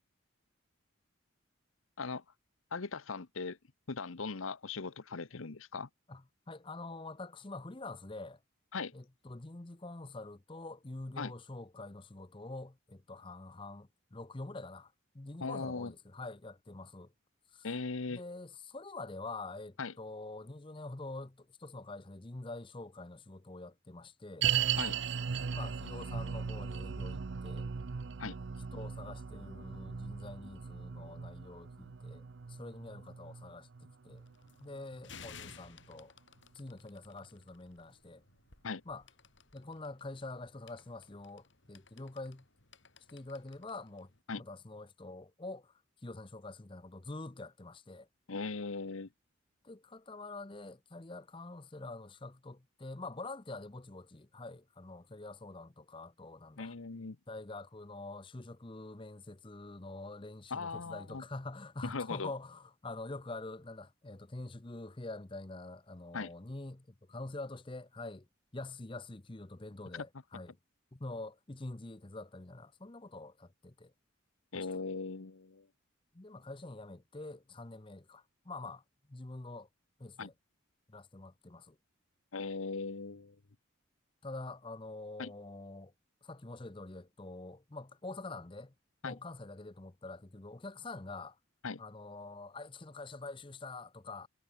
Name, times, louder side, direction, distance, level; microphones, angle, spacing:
voice 1, 2.7-3.6 3.9-5.9 8.7-8.9 11.2-11.3 15.4-15.9 17.6-18.2 19.8-19.9 24.8-25.0 28.2-28.4 38.6-38.8 44.3-44.4 48.3-49.1 56.6-57.2 60.5-61.2 61.8-62.3 66.1-66.3 69.9-70.0 74.5-75.7 80.2-80.3 82.3-83.4 85.2-85.3 89.0-89.2 91.6-91.8, left 4 dB, 80° left, 1.0 m, -39 dB
voice 2, 6.1-8.4 8.9-17.1 17.5-17.7 18.1-24.5 25.5-27.7 28.7-34.2 34.6-36.1 36.5-38.2 38.9-39.0 39.5-42.4 43.1-44.1 44.4-45.7 46.0-48.1 49.6-56.7 57.3-68.3 68.5-70.6 70.9-73.9 74.5-74.7 76.1-78.8 79.1-79.7 80.0-80.3 80.9-81.8 84.2-85.9 86.2-88.7 89.0-91.4 91.8-94.3, left 2 dB, 25° left, 0.7 m, -46 dB
sound 1, 24.4-35.7 36.0-36.1 36.7-36.8, right 7 dB, 60° right, 0.5 m, -38 dB
sound 2, 34.2-44.2, left 6 dB, 60° left, 2.7 m, -58 dB
head